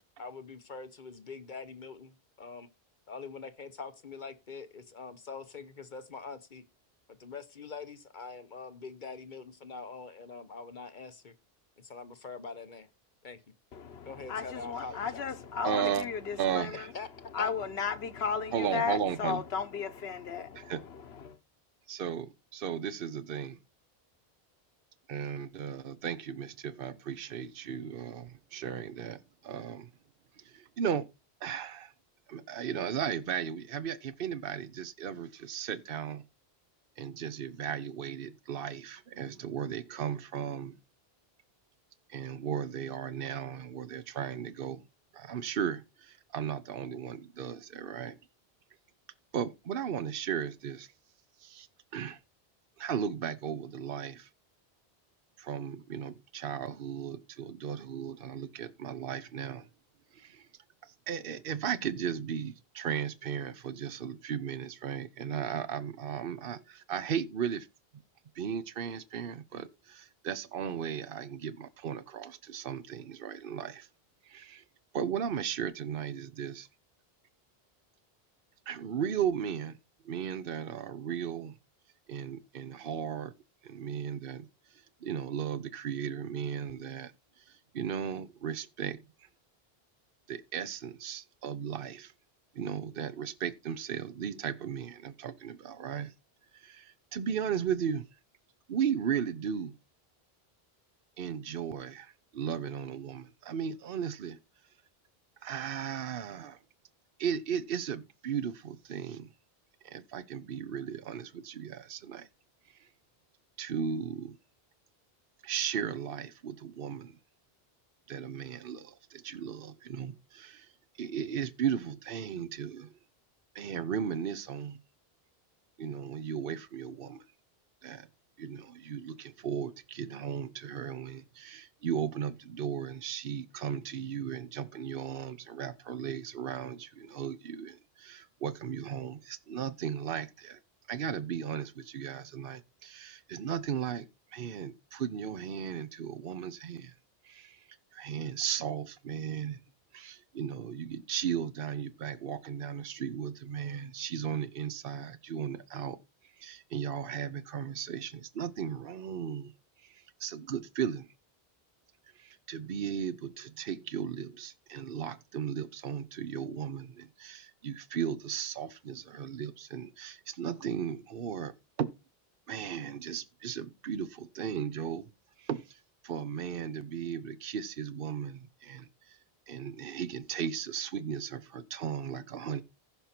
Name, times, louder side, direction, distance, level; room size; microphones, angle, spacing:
voice 1, 0.2-2.7 3.1-6.6 7.2-11.3 11.8-12.9 13.2-13.4 14.1-15.3 16.9-17.1 17.4-17.5, left 4 dB, 50° left, 1.1 m, -44 dB
voice 2, 13.7-16.8 17.3-21.4, left 6 dB, 85° left, 1.2 m, -35 dB
voice 3, 15.6-16.1 16.4-16.9 18.5-19.4 20.5-20.8 21.9-23.6 25.1-29.9 30.4-31.1 31.4-31.9 32.3-36.2 37.0-40.8 42.1-44.9 45.1-48.2 49.3-50.9 51.4-51.7 51.9-52.2 52.8-54.3 55.4-59.7 60.1-60.5 60.8-67.7 68.3-73.9 74.2-74.6 74.9-76.7 78.7-79.8 80.0-81.6 82.1-83.3 83.6-89.3 90.3-92.1 92.5-96.1 96.5-98.1 98.7-99.8 101.2-104.4 105.4-106.6 107.2-109.3 109.8-112.3 112.7-112.9 113.6-114.4 115.4-117.2 118.1-120.7 121.0-122.9 123.5-124.8 125.8-127.2 127.8-128.1 128.4-140.6 140.9-146.9 147.2-149.6 149.9-159.5 159.8-161.1 162.1-171.9 172.5-175.1 175.4-179.2 179.5-182.6, right 8 dB, 65° right, 0.9 m, -36 dB
15.5 x 5.4 x 4.3 m
omnidirectional pair, 1.0 m